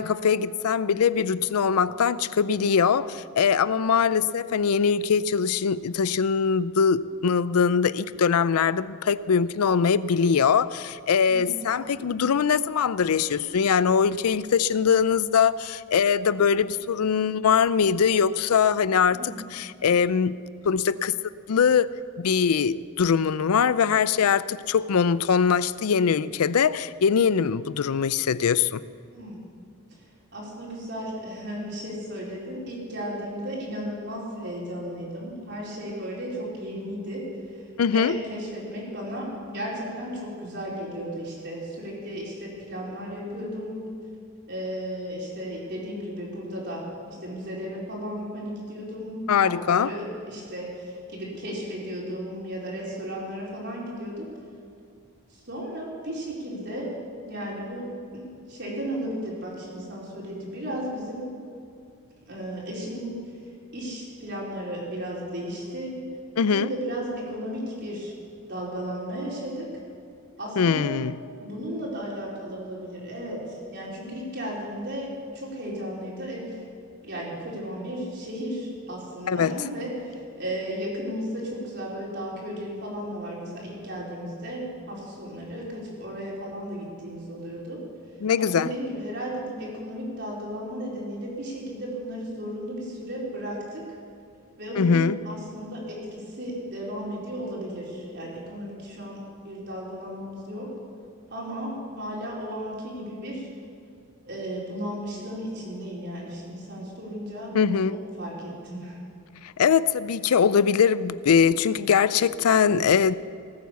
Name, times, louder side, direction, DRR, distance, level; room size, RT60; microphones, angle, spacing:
voice 1, 0.0-20.4 20.6-21.9 22.2-28.8 37.8-38.2 49.3-49.9 66.4-66.7 70.6-71.1 79.3-79.5 88.2-88.7 94.8-95.2 107.5-108.0 109.6-113.1, left 6 dB, 90° left, 17 dB, 0.4 m, -22 dB
voice 2, 11.3-11.6 19.1-19.4 29.1-29.4 29.9-30.0 30.3-37.6 37.9-43.9 44.5-46.8 47.1-54.3 55.3-56.9 57.2-57.8 58.1-61.2 62.2-63.2 63.7-66.0 66.5-68.1 68.5-69.7 70.4-71.0 71.4-76.6 77.0-87.8 88.4-93.8 94.6-99.2 99.4-100.7 101.3-103.5 104.2-109.0, equal, 50° right, -4 dB, 4.4 m, -34 dB
18.5 x 9.5 x 7.0 m, 2.5 s
head